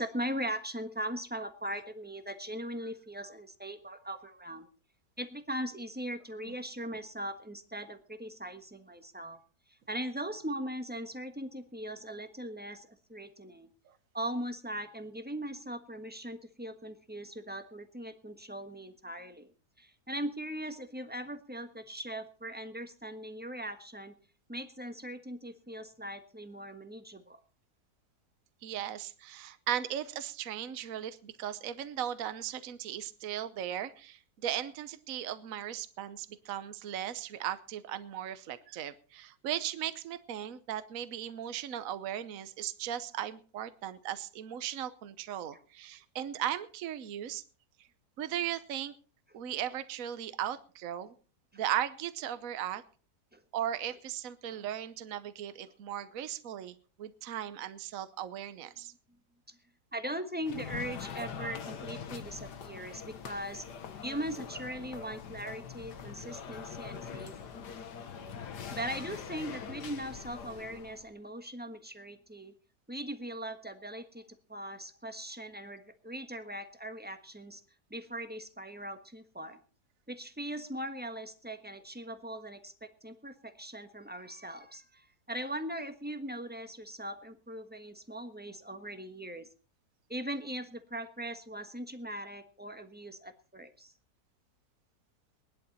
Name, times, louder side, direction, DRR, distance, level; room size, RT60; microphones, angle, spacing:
voice 1, 0.0-4.7 5.2-9.4 9.9-13.7 14.1-19.5 19.8-24.1 24.5-27.4 45.5-45.6 51.5-51.6 53.3-53.4 54.5-54.6 56.2-56.3 59.5-59.6 59.9-63.6 64.0-67.6 68.7-72.5 72.9-77.6 77.9-79.6 80.1-89.5 90.1-93.9, right 1 dB, 5° right, 8 dB, 1.1 m, -40 dB
voice 2, 28.6-47.4 48.2-48.9 49.3-51.1 51.5-52.8 53.5-58.9, right 11 dB, 60° right, 13 dB, 1.2 m, -37 dB
sound 1, 60.4-71.1, left 7 dB, 80° left, 1.8 m, -43 dB
19.5 x 11.5 x 4.2 m, 0.38 s
omnidirectional pair, 1.8 m